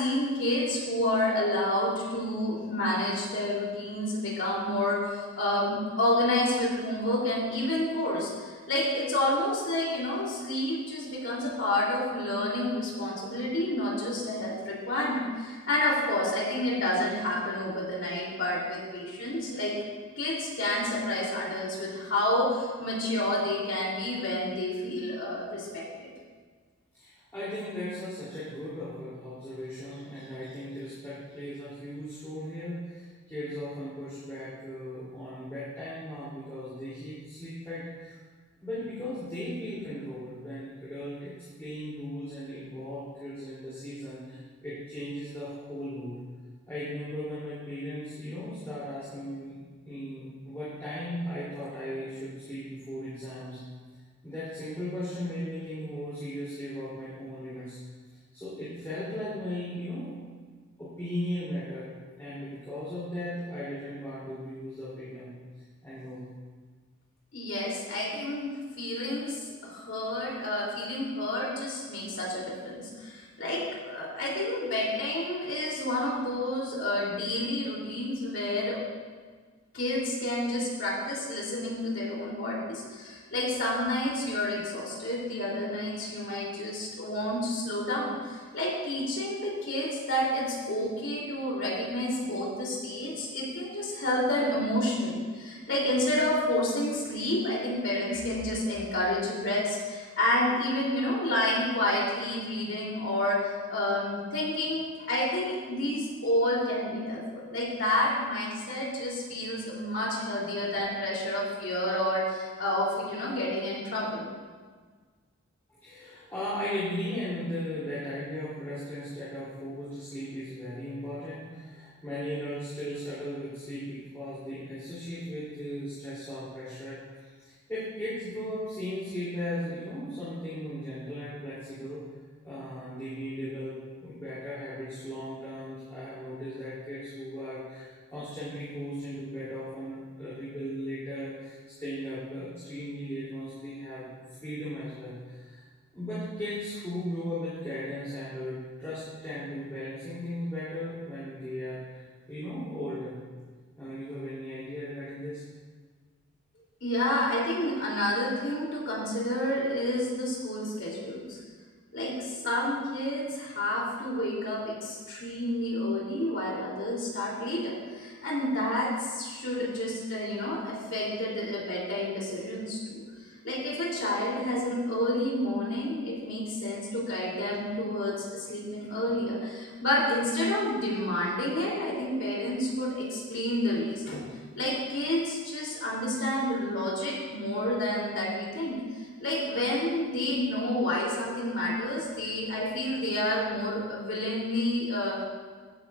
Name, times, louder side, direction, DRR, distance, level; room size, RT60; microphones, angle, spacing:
voice 1, 0.0-19.7 20.2-26.1 67.3-78.8 79.7-114.3 156.8-161.4 161.9-173.0 173.4-184.2 184.5-195.2, left 1 dB, 65° left, -4 dB, 3.0 m, -29 dB
voice 2, 26.9-38.2 38.6-46.1 46.7-49.6 49.9-53.6 54.2-57.8 58.3-60.1 60.8-65.3 65.8-66.2 109.8-109.9 115.8-132.0 132.4-144.1 144.4-145.6 145.9-153.2 153.8-155.4, equal, 10° left, -12 dB, 2.9 m, -37 dB
14.5 x 10.0 x 2.4 m, 1.5 s
head